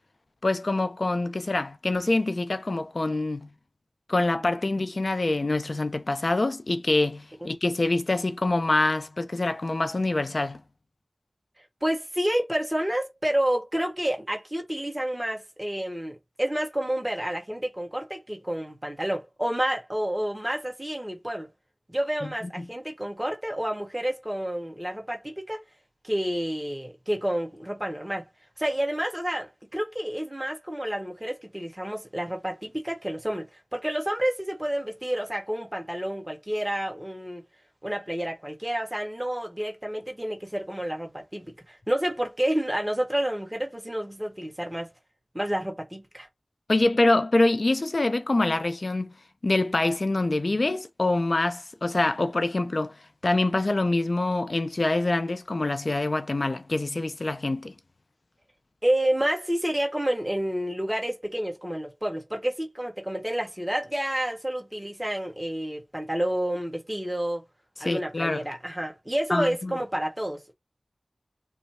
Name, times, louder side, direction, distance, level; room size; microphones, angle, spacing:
voice 1, 0.4-3.5 4.1-10.6 22.2-22.7 46.7-49.2 49.4-57.7 67.8-68.5 69.3-69.7, left 2 dB, 60° left, 0.5 m, -25 dB
voice 2, 11.8-21.5 21.9-25.6 26.0-28.3 28.6-37.4 37.8-44.9 45.3-46.3 58.8-67.4 67.8-70.5, right 1 dB, 15° right, 1.4 m, -29 dB
3.1 x 2.2 x 4.1 m
wide cardioid pair, 65°, 0 cm